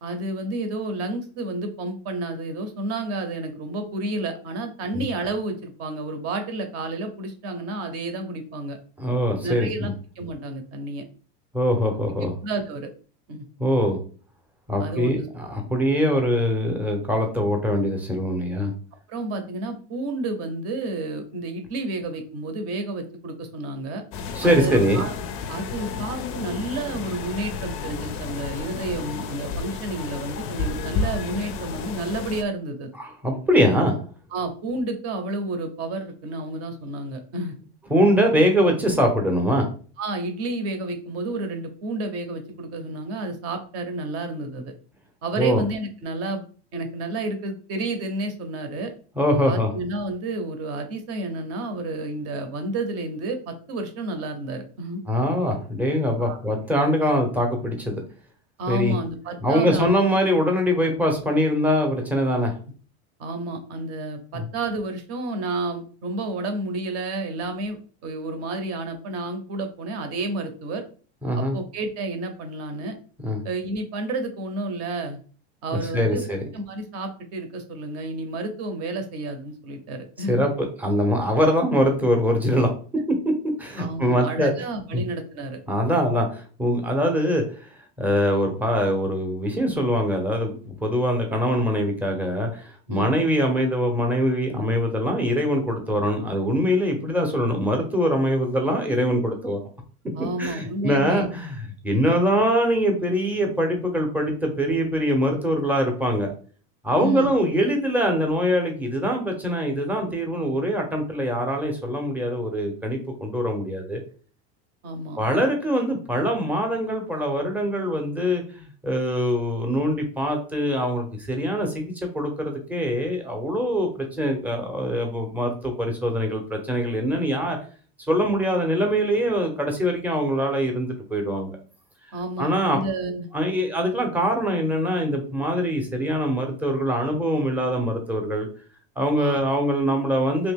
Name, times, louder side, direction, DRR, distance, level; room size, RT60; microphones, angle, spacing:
voice 1, 0.0-8.8 9.4-11.0 12.4-12.9 13.3-13.5 14.8-15.3 19.1-24.0 24.4-25.1 25.5-32.9 34.3-37.5 40.0-44.7 45.2-46.4 46.7-48.9 49.5-55.0 56.2-56.4 57.0-57.2 58.6-59.9 63.2-67.8 68.0-70.8 71.4-73.0 73.4-75.2 75.6-76.2 76.5-80.4 83.8-85.6 92.9-93.2 100.2-101.3 107.0-107.3 114.8-115.2 132.1-133.3 139.2-139.4, right 2 dB, 45° right, 6 dB, 0.9 m, -30 dB
voice 2, 9.0-9.9 11.5-12.3 13.6-14.0 14.7-18.7 24.3-25.0 33.0-34.0 37.9-39.7 45.4-45.6 49.2-49.7 55.1-58.0 58.7-58.9 59.4-62.5 71.2-71.6 73.2-73.4 75.9-76.4 80.3-82.7 83.6-84.5 84.9-85.0 85.7-87.7 88.0-99.6 100.4-101.5 101.8-106.3 106.8-114.0 115.2-127.6 128.1-131.6 132.4-132.8 133.3-138.5 139.0-140.5, equal, 5° right, 2 dB, 0.7 m, -23 dB
sound 1, 24.1-32.4, left 5 dB, 40° left, 0.4 m, -31 dB
3.0 x 2.5 x 3.5 m, 0.41 s
supercardioid pair, 145°, 34 cm